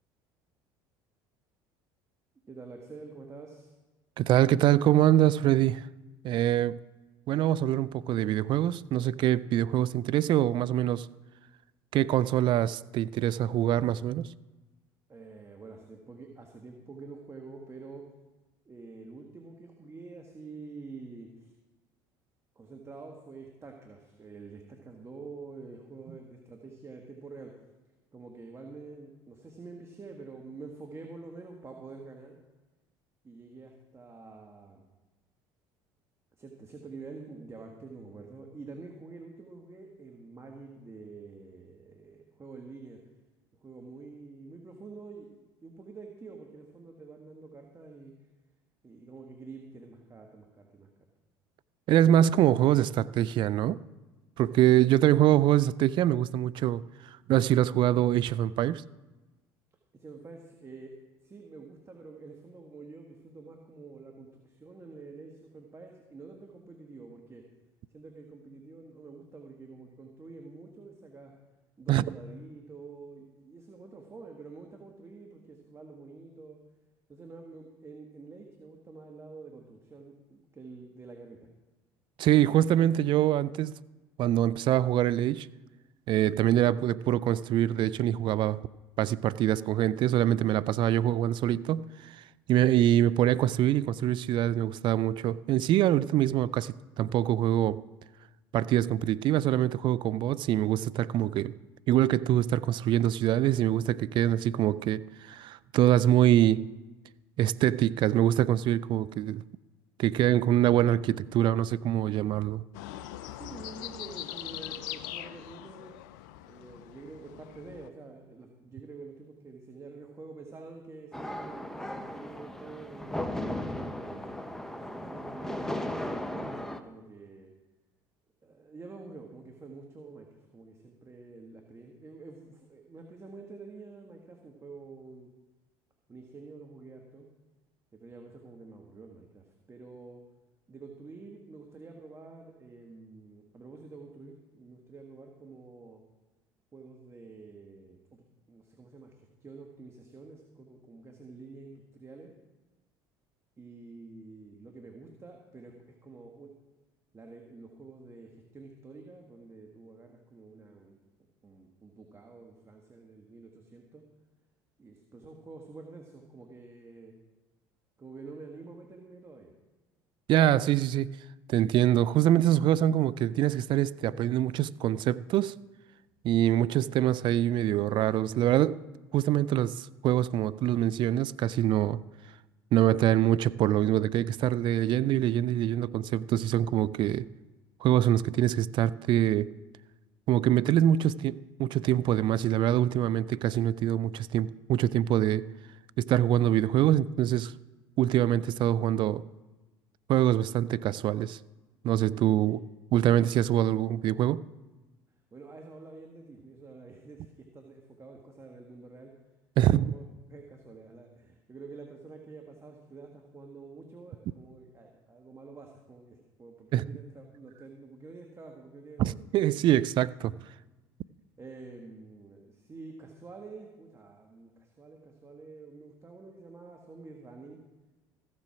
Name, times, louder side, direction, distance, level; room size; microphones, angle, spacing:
voice 1, 2.5-3.7 15.1-18.1 18.7-21.5 22.6-27.5 28.1-32.4 33.2-34.8 36.4-43.0 43.6-48.1 48.8-50.9 59.9-60.9 61.2-67.5 67.9-71.3 71.8-76.6 77.1-81.5 113.1-116.0 116.5-123.1 123.5-124.3 125.0-127.5 128.4-135.3 136.1-137.3 137.9-140.2 140.7-146.0 146.7-152.3 153.6-155.8 156.0-156.5 157.1-161.0 161.4-164.1 164.8-167.2 168.0-169.5 202.4-202.6 205.3-209.1 209.7-210.0 210.3-219.2 221.4-227.6, right 4 dB, 30° right, 1.7 m, -48 dB
voice 2, 4.2-5.9 6.2-6.8 7.3-11.1 11.9-14.3 51.9-53.8 54.4-56.8 57.3-58.8 71.9-72.0 82.2-83.8 84.2-85.5 86.1-88.6 89.0-97.8 98.5-101.6 101.9-106.7 107.4-109.4 110.0-112.6 170.3-171.2 171.5-175.6 176.2-178.8 179.1-182.0 182.7-187.3 187.8-189.5 190.3-195.5 196.0-197.5 198.0-199.2 200.1-201.4 201.8-202.6 202.9-204.4 209.6-209.9 216.7-216.8 219.0-220.3, right 12 dB, 55° right, 0.4 m, -24 dB
sound 1, 112.7-117.9, left 13 dB, 80° left, 0.6 m, -42 dB
sound 2, 121.1-126.8, left 1 dB, 5° left, 1.1 m, -36 dB
14.5 x 7.6 x 6.0 m
hypercardioid pair, 75°, 10 cm